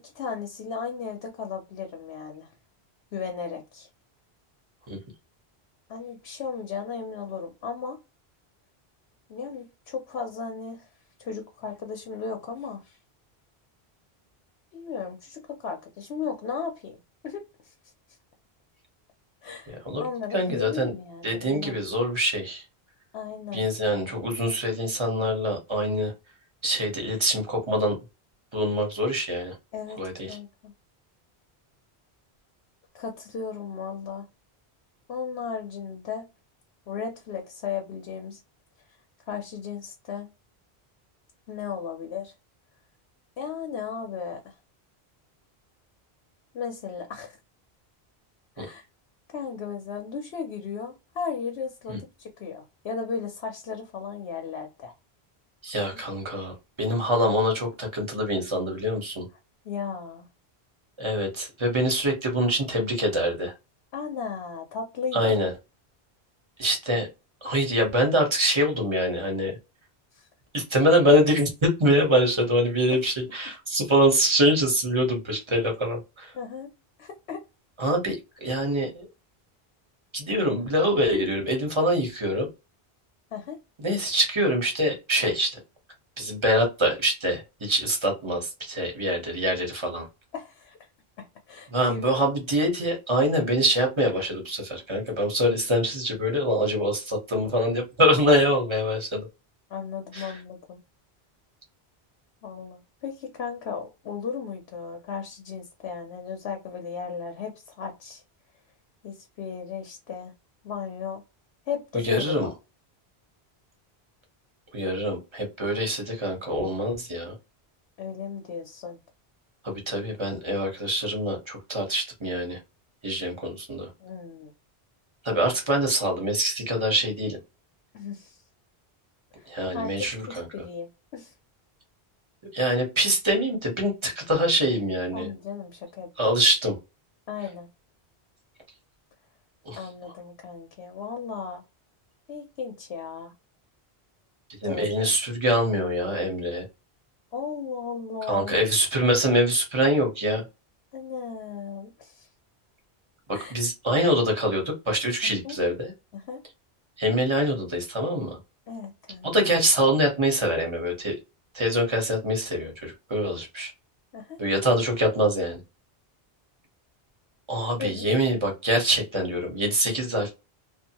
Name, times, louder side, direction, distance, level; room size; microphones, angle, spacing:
voice 1, 0.0-2.5 3.1-3.9 5.9-8.0 9.3-10.9 11.2-13.0 14.7-17.0 17.2-17.7 19.4-21.8 23.1-23.7 29.7-30.0 30.3-30.7 32.9-34.3 35.1-36.3 36.9-38.4 39.3-40.3 41.5-42.3 43.4-44.5 46.5-47.4 48.6-48.9 49.3-54.9 59.6-60.3 63.9-65.4 70.1-70.3 72.9-73.0 76.3-76.7 77.0-77.4 83.3-83.6 90.3-90.8 91.2-92.0 99.7-100.8 102.4-108.2 109.0-110.3 110.6-111.2 111.7-112.5 118.0-119.0 124.0-124.5 127.9-128.4 129.4-131.3 135.1-136.3 137.3-137.7 139.8-141.6 142.3-143.3 144.6-145.1 147.3-148.5 150.9-152.3 153.3-153.5 155.4-155.6 156.1-156.4 158.7-159.3 164.1-164.4 167.8-168.1, left 6 dB, 85° left, 0.9 m, -35 dB
voice 2, 20.3-20.9 21.2-22.6 23.5-26.1 26.6-28.0 28.5-29.5 30.0-30.4 48.6-48.7 51.9-52.0 55.6-59.2 61.0-63.5 65.1-65.5 66.6-67.1 67.4-69.6 70.5-76.3 77.8-79.1 80.1-82.5 83.8-85.6 86.2-90.1 91.7-99.3 100.1-100.3 112.0-112.5 114.7-117.3 119.6-122.6 123.0-123.9 125.2-127.4 129.5-130.5 132.5-135.3 136.2-136.8 139.6-139.8 144.6-146.7 148.3-150.4 153.3-155.9 157.0-158.4 159.2-161.2 161.5-163.7 164.4-165.6 167.5-170.3, equal, 30° right, 1.0 m, -24 dB
2.7 x 2.3 x 2.8 m
omnidirectional pair, 1.1 m